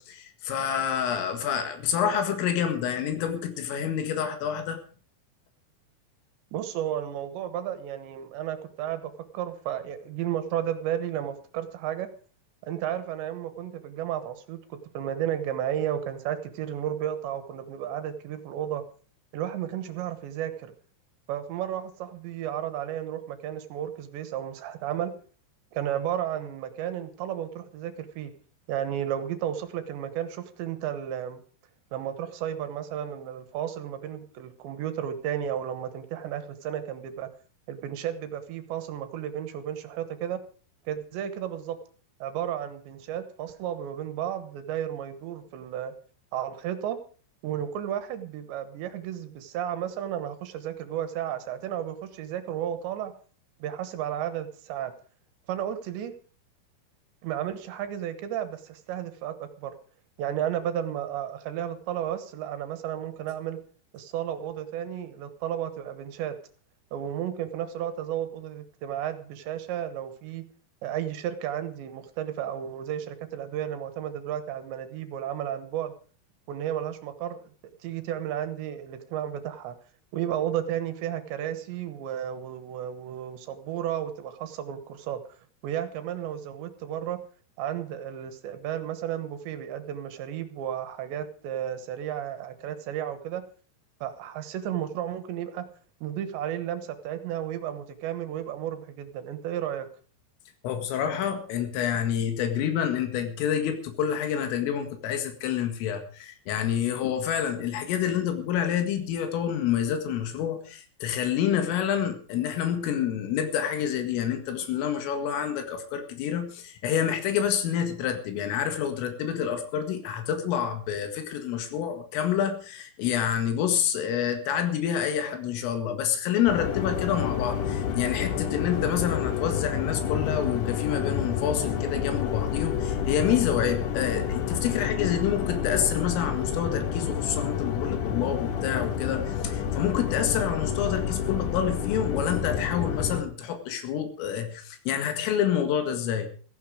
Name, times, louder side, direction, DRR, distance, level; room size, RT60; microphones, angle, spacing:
voice 1, 0.0-4.8 100.6-146.3, left 9 dB, 90° left, 6 dB, 4.4 m, -28 dB
voice 2, 6.5-12.1 12.7-18.8 19.3-20.7 21.3-25.1 25.7-28.3 28.7-31.4 31.9-37.3 37.7-40.4 40.9-41.8 42.2-45.9 46.3-47.0 47.4-53.1 53.6-54.9 55.5-56.1 57.2-59.8 60.2-63.6 63.9-66.4 66.9-70.4 70.8-75.9 76.5-77.4 77.8-79.7 80.1-85.2 85.6-87.2 87.6-93.4 94.0-95.7 96.0-99.9, right 10 dB, 70° right, 10 dB, 3.2 m, -33 dB
sound 1, 126.5-143.2, left 8 dB, 70° left, 2.0 m, -29 dB
16.0 x 15.0 x 5.0 m, 0.42 s
omnidirectional pair, 5.7 m